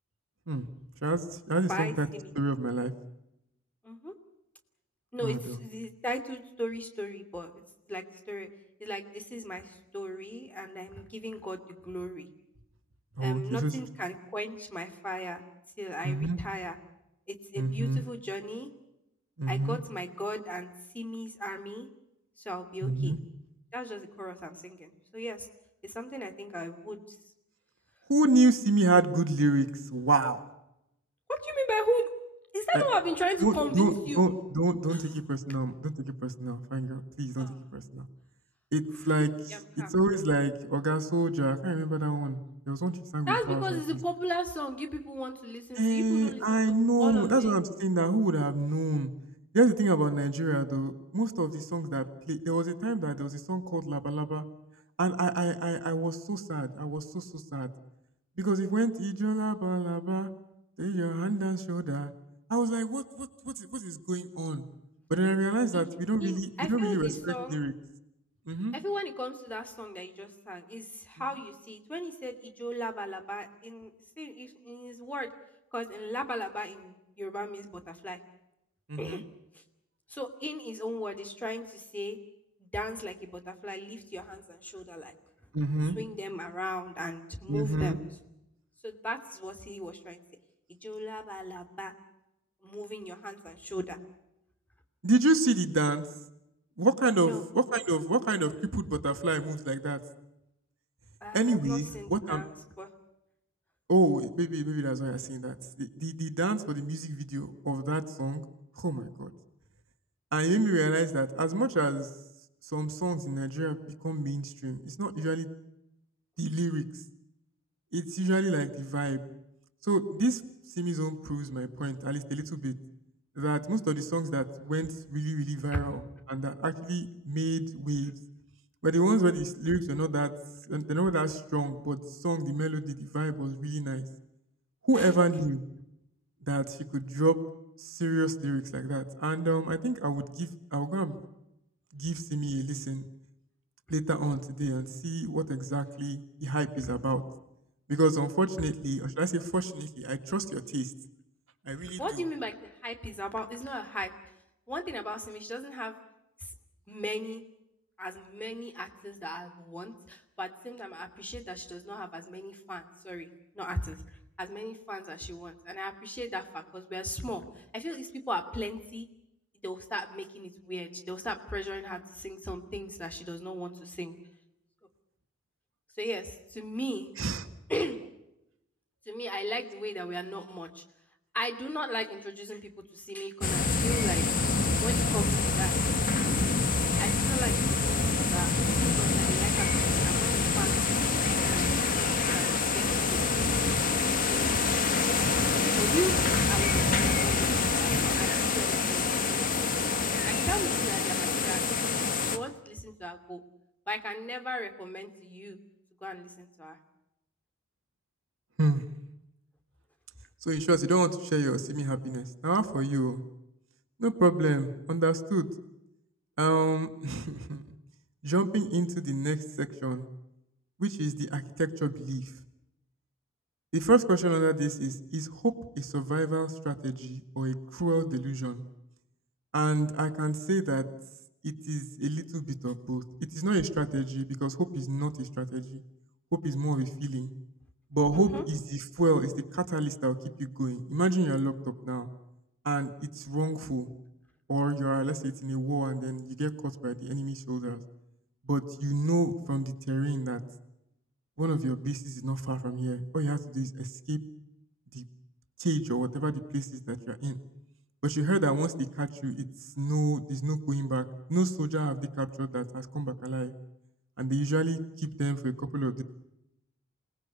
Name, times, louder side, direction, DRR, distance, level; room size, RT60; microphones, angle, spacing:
voice 1, 1.0-2.1 2.4-2.9 5.2-5.6 13.2-13.8 16.0-16.4 17.6-18.0 19.4-19.8 22.8-23.2 28.1-30.4 32.7-32.8 33.4-38.1 38.7-42.4 42.7-43.8 45.8-49.1 49.5-54.4 55.0-57.7 58.4-60.3 60.8-62.1 62.5-64.6 65.1-67.7 68.5-68.8 78.9-79.2 85.5-86.0 87.5-88.0 95.0-96.1 96.8-100.0 101.3-102.4 103.9-108.4 108.8-109.3 110.3-112.1 112.7-115.5 116.4-116.8 117.9-119.2 119.9-120.4 120.8-122.7 123.4-126.0 126.3-128.1 128.8-130.3 130.7-134.1 134.8-135.6 136.5-137.4 137.8-141.2 141.9-143.1 143.9-147.2 147.9-150.9 151.7-152.2 177.2-177.4 208.6-208.8 210.4-213.2 214.0-215.5 216.4-217.6 218.2-220.1 220.8-222.2 223.7-228.6 229.5-230.9 231.4-233.0 233.3-235.8 236.3-237.3 237.9-241.5 241.8-242.1 242.7-243.9 244.5-247.8 248.5-250.4 251.4-254.2 254.9-255.0 255.6-257.4 258.0-259.4 259.8-263.5 264.2-266.0, right 2 dB, 85° right, 9 dB, 1.8 m, -29 dB
voice 2, 1.7-2.4 3.8-4.1 5.1-8.5 8.8-12.3 13.2-15.4 15.8-16.8 17.3-18.7 19.5-21.9 22.4-23.1 23.7-25.5 25.8-27.2 31.3-32.1 32.5-34.2 34.9-35.0 37.4-37.6 39.5-39.9 43.3-46.6 47.0-47.5 65.7-65.9 66.2-67.6 68.7-73.9 74.2-75.3 75.7-78.2 79.0-79.2 79.5-79.6 80.1-82.2 82.6-85.1 85.9-88.0 88.8-90.2 90.8-91.9 92.6-94.0 97.1-97.4 101.2-102.9 125.7-125.9 134.9-135.1 152.0-154.1 154.7-155.9 156.4-156.5 156.9-157.4 158.0-163.3 163.5-164.0 164.4-169.1 169.6-174.1 176.0-177.1 177.7-178.1 179.1-180.8 181.3-184.3 184.8-185.7 187.0-188.5 188.8-190.8 191.2-191.6 194.3-194.6 195.7-196.2 196.5-199.7 200.0-201.6 202.0-203.4 203.9-205.6 206.0-206.8 238.1-238.4, equal, 10° left, 6 dB, 2.6 m, -37 dB
sound 1, 183.4-202.4, left 4 dB, 45° left, 1.8 m, -26 dB
28.0 x 19.5 x 8.3 m, 0.86 s
head